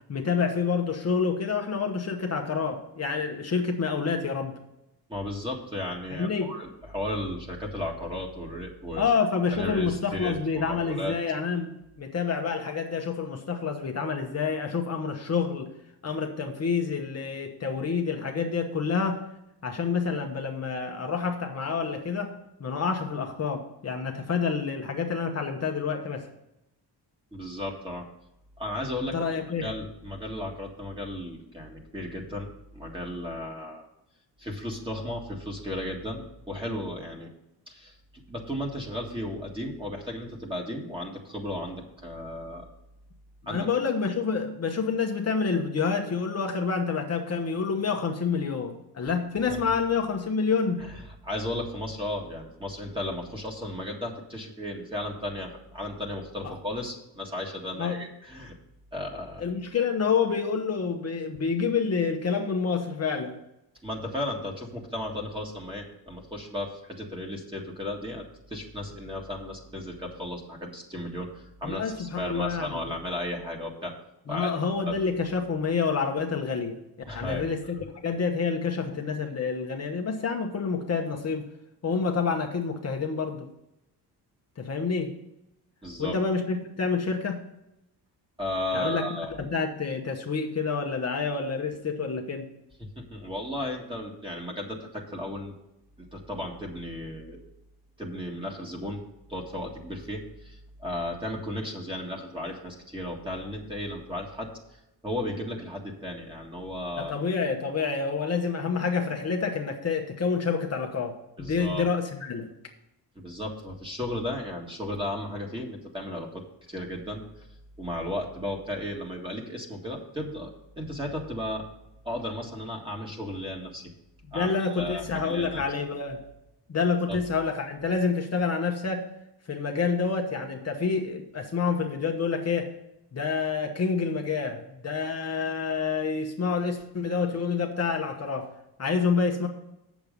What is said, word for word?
متابع فيه برضه الشغل وكده، واحنا برضه شركة عقارات، يعني شركة مقاولات يا رب. ما هو بالظبط يعني فاهمني؟ حوار حوار الشركات العقارات والري- اه، وشركات فبشوف الريل المستخلص استيت بيتعمل ازاي، والمقاولات. يعني انا متابع بقى الحاجات دي، اشوف المستخلص بيتعمل ازاي، اشوف امر الشغل، امر التنفيذ، ال- التوريد، الحاجات دي كلها، عشان مثلا لما لما اروح افتح معاه ولا كده ما نقعش في الاخطاء، يعني نتفادى الحاجات اللي انا اتعلمتها دلوقتي مثلا. بالظبط اه. انا عايز اقول انت لك ان رايك ايه؟ مجال مجال العقارات ده مجال يعني كبير جدا. مجال آه، فيه فلوس ضخمه، فيه فلوس كبيره جدا وحلو يعني. بس طول ما انت شغال فيه وقديم، هو بيحتاج ان انت تبقى قديم وعندك خبره وعندك آه، انا عندك. بقول لك، بشوف بشوف الناس بتعمل الفيديوهات، يقول له اخر بقى انت بعتها بكام، يقول له مية وخمسين مليون. الله، في ناس معاها مية وخمسين مليون. عايز اقول لك في مصر اه، يعني في مصر انت لما تخش اصلا المجال ده هتكتشف ايه، ان في عالم تانية، عالم تانية مختلفه اه، خالص، ناس عايشه ده انا ايه. ما آه، المشكلة ان هو بيقول له بي- بيجيب ال- الكلام من مصر فعلا. ما انت فعلا انت هتشوف مجتمع تاني خالص لما ايه، لما تخش بقى في حته الريل استيت وكده، دي هتكتشف ناس انها فاهم، ناس بتنزل كده تخلص في حاجات ب ستين مليون، عامله والله سبحان استثمار الله مثلا ولا يعني. عامله اي حاجه وبتاع. ما هو وعادي هو ده شغال. اللي كشفهم، هي والعربيات الغالية، يعني الريل استيت والحاجات ديت هي اللي كشفت الناس ال- الغنية دي. بس يا عم كل مجتهد نصيب، وهم طبعا اكيد مجتهدين برضه. انت فاهمني؟ وانت بالظبط. بقى مش نفسك تعمل شركة، تعمل لك آه واحدة بتاعت تسويق كده، ولا دعاية، ولا ريل استيت، ولا كده؟ والله انت يعني المجال ده بتحتاج في الاول انت طبعا تبني تبني من الاخر زبون تقعد في وقت كبير فيه. آه تعمل كونكشنز يعني من الاخر، تبقى عارف ناس كتيره وبتاع، لان انت ايه لما تبقى عارف حد هو بيجيب لك الحد التاني يعني هو. ده طبيعي طبيعي، هو لازم اهم حاجة في رحلتك انك ت- تكون شبكة علاقات، دي دي بالظبط. رأس مالك. بالظبط. ففي الشغل ده يعني الشغل ده اهم حاجه فيه ان انت تعمل علاقات كتيره جدا. ومع الوقت بقى وبتاع ايه، لما يبقى ليك اسم وكده تبدا انت ساعتها بتبقى اقدر مثلا ان انا اعمل شغل ليا لنفسي، ده اعمل اللي انا كنت آه، لسه حاجه هقول ليا لك لنفسي. عليه بقى. ده اللي كنت لسه بالظبط. هقول لك عليه، انت لازم تشتغل على نفسك في المجال دوت. يعني انت في اسمعهم في الفيديوهات بيقول لك ايه، ده كينج المجال ده، يسمعوا الاسم دوت يقولوا ده بتاع العقارات، عايزهم بقى يسمعوا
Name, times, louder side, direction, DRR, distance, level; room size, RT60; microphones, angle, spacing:
voice 1, 0.1-4.6 6.1-6.5 9.0-15.7 16.0-19.2 19.6-26.3 29.1-29.7 43.4-50.9 56.4-56.5 57.8-58.0 59.4-63.3 71.6-72.9 74.3-76.8 77.1-77.8 78.0-81.5 81.8-83.5 84.6-85.2 86.0-87.4 88.7-92.5 107.0-112.5 124.3-126.2 126.7-129.1 129.5-132.7 133.1-138.5 138.8-139.5, left 5 dB, 40° left, 3 dB, 1.2 m, -28 dB
voice 2, 5.1-9.0 9.5-11.1 27.3-28.1 28.6-29.2 29.6-33.9 34.4-37.3 37.7-42.7 43.5-43.7 49.5-49.6 50.8-50.9 51.2-58.6 58.9-59.4 63.8-73.9 74.3-74.5 74.9-75.0 77.1-77.5 85.8-86.2 88.4-89.4 93.0-95.5 96.0-97.5 98.0-99.0 99.3-107.1 111.4-111.9 113.2-116.4 116.7-117.5 117.8-121.7 122.0-123.9 124.3-125.6 127.1-127.2, left 1 dB, 10° right, -1 dB, 1.9 m, -35 dB
7.9 x 7.2 x 5.2 m, 0.87 s
cardioid pair, 120°, 41 cm